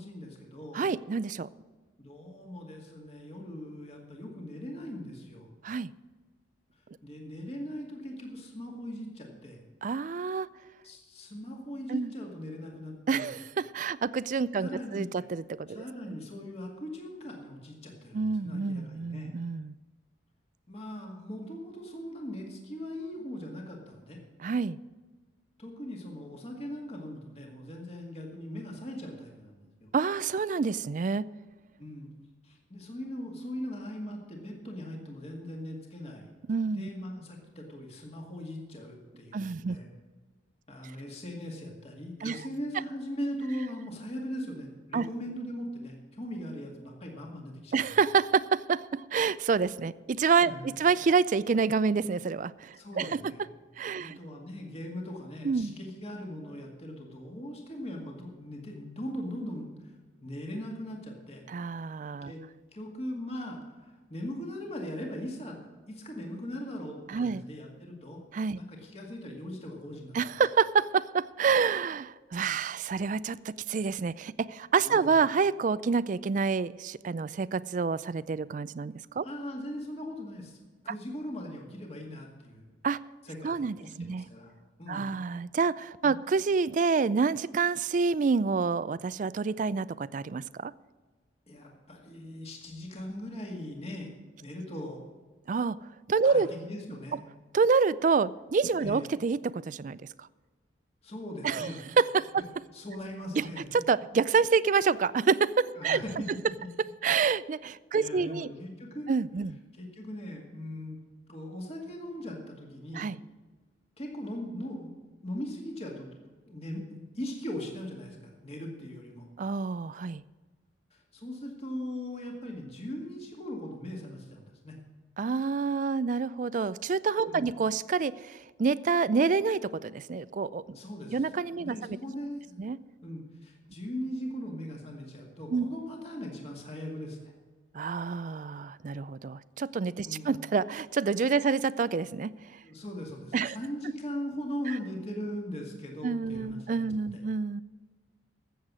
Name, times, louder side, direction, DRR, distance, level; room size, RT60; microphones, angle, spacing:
voice 1, 0.0-0.9 2.0-5.5 7.0-9.6 10.8-13.3 14.6-15.1 15.7-19.3 20.7-24.2 25.6-29.9 31.8-32.1 32.4-36.3 36.7-39.9 40.7-47.8 50.5-50.7 52.8-53.4 54.0-59.9 60.2-61.4 62.3-62.4 62.7-65.6 65.9-68.2 68.5-70.2 74.8-75.1 79.2-80.6 80.8-82.7 83.2-85.1 86.0-86.3 91.5-94.1 94.4-95.0 96.2-97.2 98.8-99.0 101.0-101.8 102.7-103.7 105.8-106.3 106.6-106.7 107.9-109.1 109.7-111.0 111.3-113.1 114.0-114.9 115.2-116.1 116.5-119.3 120.9-124.8 127.3-127.6 130.7-132.6 133.0-137.3 140.0-140.4 142.6-146.8 147.1-147.2, equal, 35° left, 1 dB, 2.0 m, -40 dB
voice 2, 0.7-1.5 5.6-5.9 9.8-10.5 11.9-12.1 13.1-16.2 18.1-19.7 24.4-24.8 29.9-31.3 36.5-36.9 39.3-39.8 42.2-42.4 44.9-45.1 47.7-53.2 53.8-54.2 55.4-55.8 61.5-62.3 67.1-67.4 68.3-68.6 70.1-79.3 82.8-83.0 83.4-84.3 84.9-90.7 95.5-95.8 96.1-96.5 97.5-100.0 101.4-101.7 102.0-102.4 103.4-103.5 103.7-106.0 107.0-108.5 109.1-109.6 113.0-113.2 119.4-120.2 125.2-130.8 131.1-132.0 132.6-132.8 135.5-135.7 137.7-142.3 143.3-143.6 146.0-147.6, right 5 dB, 45° right, 18 dB, 0.3 m, -28 dB
14.0 x 7.9 x 6.1 m, 1.4 s
head